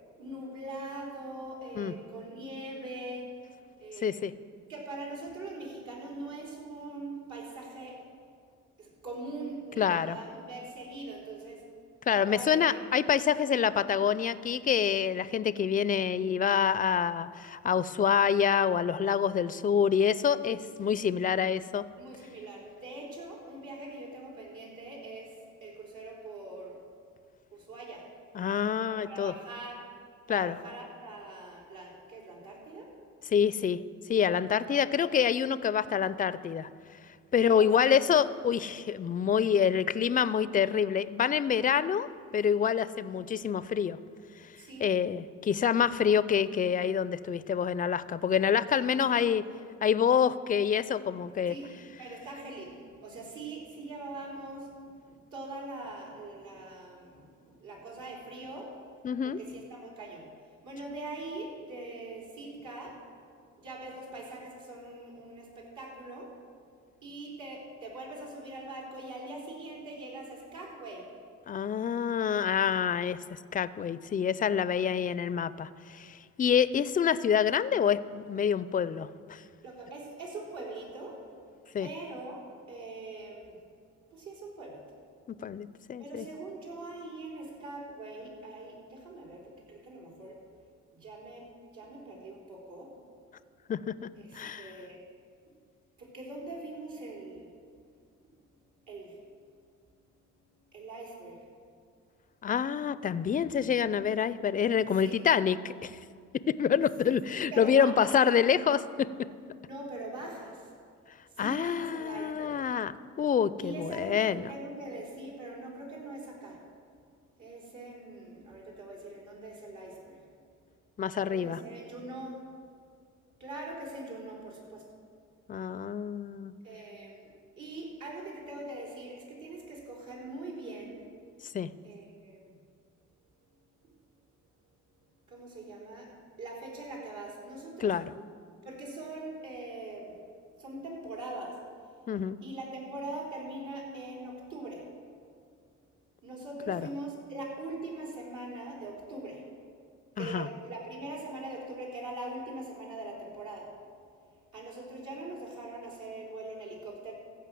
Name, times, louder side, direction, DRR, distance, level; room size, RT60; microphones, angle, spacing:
voice 1, 0.2-3.3 3.8-4.3 4.7-8.0 8.8-11.6 12.2-12.8 22.0-26.8 27.5-28.0 28.9-29.8 30.3-32.9 34.6-35.1 37.4-37.9 44.6-44.9 48.7-49.5 51.5-51.7 52.0-58.7 59.2-60.2 60.6-63.0 63.6-66.3 67.0-71.1 79.6-81.2 81.8-82.4 82.7-83.6 84.1-84.8 86.0-90.4 90.9-91.4 91.7-92.9 94.1-95.0 96.0-97.5 98.9-99.2 100.7-101.4 104.9-105.2 107.5-108.2 109.6-110.7 111.3-112.7 113.6-116.6 117.4-120.2 121.2-122.4 123.4-124.8 126.6-131.0 131.8-132.6 135.3-136.1 136.4-137.9 138.6-140.2 140.6-141.6 142.4-144.9 146.2-149.4 150.2-153.7 154.5-157.1, right 2 dB, 75° right, -2 dB, 3.7 m, -42 dB
voice 2, 4.0-4.3 9.8-10.2 12.1-21.8 28.4-29.3 30.3-30.6 33.3-33.8 34.1-36.7 37.3-42.1 42.3-44.0 44.8-49.4 49.8-51.5 59.0-59.4 71.5-73.2 73.5-79.4 81.7-81.9 85.4-86.3 93.7-94.1 94.3-94.7 102.4-106.0 106.5-109.3 111.4-114.5 121.0-121.6 125.5-126.5 131.5-131.7 137.8-138.1 142.1-142.4 146.7-146.9 150.2-150.5, left 8 dB, 30° left, 16 dB, 0.4 m, -27 dB
15.0 x 5.4 x 7.6 m, 2.2 s
cardioid pair, 90°, 30 cm